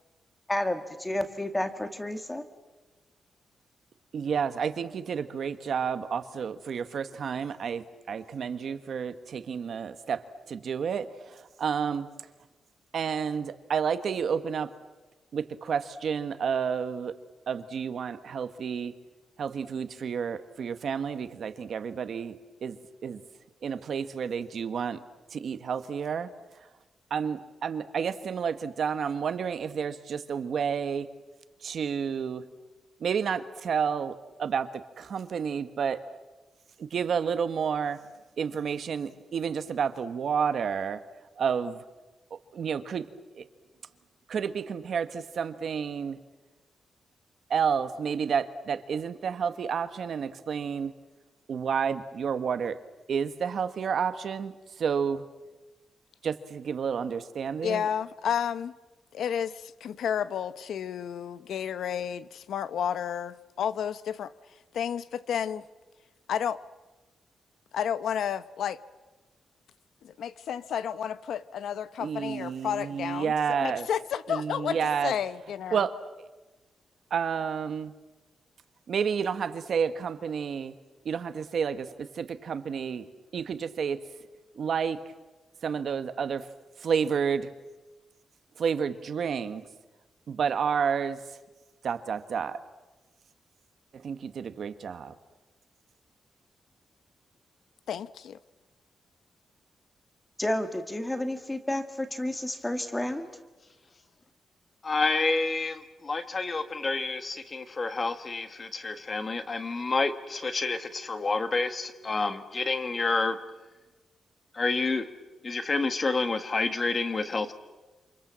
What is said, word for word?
Adam, did you have feedback for Teresa? Yes, I think you did a great job also for your first time. I, I commend you for taking the step to do it. Um, and I like that you open up with the question of, of do you want healthy, healthy foods for your, for your family? Because I think everybody is, is in a place where they do want to eat healthier. I'm, I'm, I guess similar to Donna, I'm wondering if there's just a way to maybe not tell about the company, but give a little more information, even just about the water of, you know, could, could it be compared to something else, maybe that, that isn't the healthy option, and explain why your water is the healthier option? So just to give a little understanding. Yeah, um, it is comparable to Gatorade, Smart Water, all those different things. But then I don't, I don't want to, like, does it make sense? I don't want to put another company or product down. Yes. Does it make sense? I don't know what yes. to say. You know. Well, um, maybe you don't have to say a company. You don't have to say like a specific company. You could just say it's like some of those other flavored flavored drinks, but ours, dot, dot, dot. I think you did a great job. Thank you. Joe, did you have any feedback for Teresa's first round? I liked how you opened, are you seeking for healthy foods for your family? I might switch it if it's for water-based. Um, getting your, are you, is your family struggling with hydrating with health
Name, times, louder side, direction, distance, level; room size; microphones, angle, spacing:
voice 1, 0.5-2.4 100.4-103.3, left 1 dB, 10° left, 2.0 m, -31 dB
voice 2, 4.1-12.1 12.9-14.7 15.3-17.2 17.5-18.9 19.4-22.3 22.6-23.2 23.6-25.0 25.3-26.7 27.1-31.1 31.6-32.5 33.0-36.2 36.8-38.0 38.4-41.0 41.4-41.8 42.3-43.0 43.3-43.4 44.3-46.2 47.5-50.9 51.5-52.8 53.1-55.2 56.2-57.8 72.0-73.9 74.3-75.1 75.7-76.0 77.1-77.9 78.9-80.7 81.0-83.1 83.3-84.0 84.5-85.1 85.6-86.5 86.8-87.5 88.6-89.7 90.3-91.4 91.8-92.6 93.9-95.1, right 7 dB, 55° right, 1.4 m, -30 dB
voice 3, 57.6-58.7 59.1-64.3 64.7-65.6 66.3-66.6 67.7-68.8 70.0-74.8 75.0-75.8 97.9-98.4, left 8 dB, 80° left, 0.9 m, -31 dB
voice 4, 104.8-113.4 114.5-115.0 115.4-117.5, left 3 dB, 30° left, 1.6 m, -29 dB
28.5 x 27.5 x 7.6 m
wide cardioid pair, 175°, 0 cm